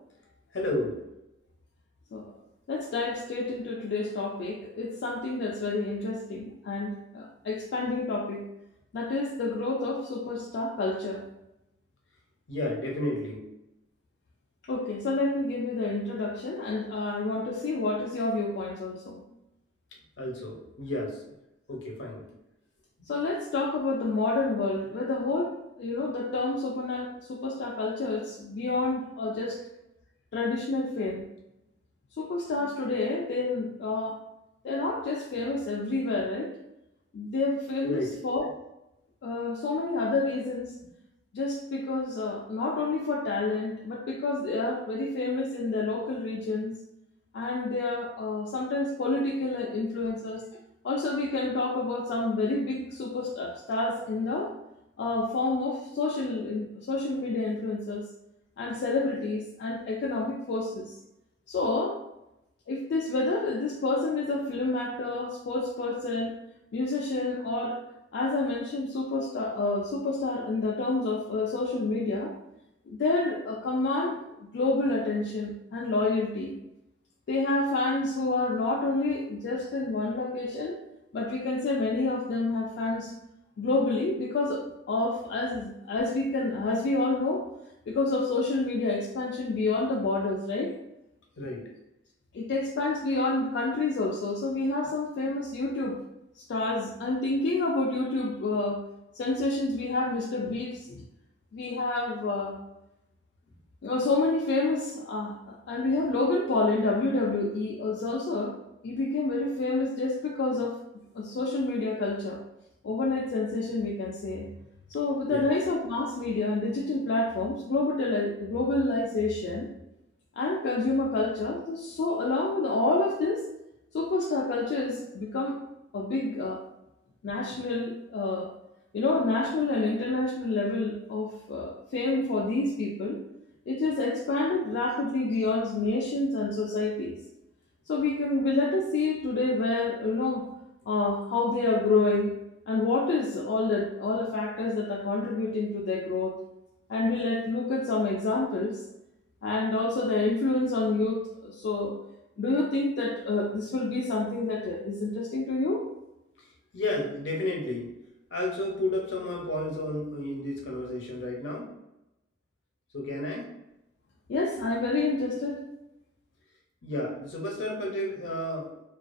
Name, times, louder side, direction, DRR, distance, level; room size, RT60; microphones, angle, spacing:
voice 1, 0.5-0.9 12.5-13.4 20.2-21.2 21.7-22.2 23.0-23.1 37.8-38.1 40.8-40.9 91.4-91.7 115.3-115.5 156.7-157.9 158.3-161.7 162.9-163.4 166.8-168.7, left 1 dB, 85° left, 0 dB, 0.7 m, -32 dB
voice 2, 2.7-8.4 8.9-11.3 14.6-19.2 23.1-29.6 30.3-31.3 32.2-34.2 34.6-36.5 37.1-38.4 39.2-40.7 41.3-46.8 47.3-50.5 50.8-54.5 55.0-58.0 58.6-60.9 61.5-62.0 62.7-66.4 66.7-67.8 68.1-72.4 72.9-74.2 74.5-76.6 77.3-80.8 81.1-83.1 83.6-87.4 87.9-90.7 92.3-96.0 96.4-98.8 99.1-101.1 101.5-102.6 103.8-108.6 108.8-110.8 111.1-112.4 112.8-114.5 114.9-119.7 120.3-123.5 123.9-125.6 125.9-126.6 127.2-128.5 128.9-133.2 133.7-137.2 137.9-140.5 140.9-142.4 142.7-146.4 146.9-148.8 149.4-152.0 152.4-155.8 164.3-165.6, left 3 dB, 65° left, -2 dB, 0.3 m, -28 dB
2.4 x 2.3 x 2.4 m, 0.87 s
head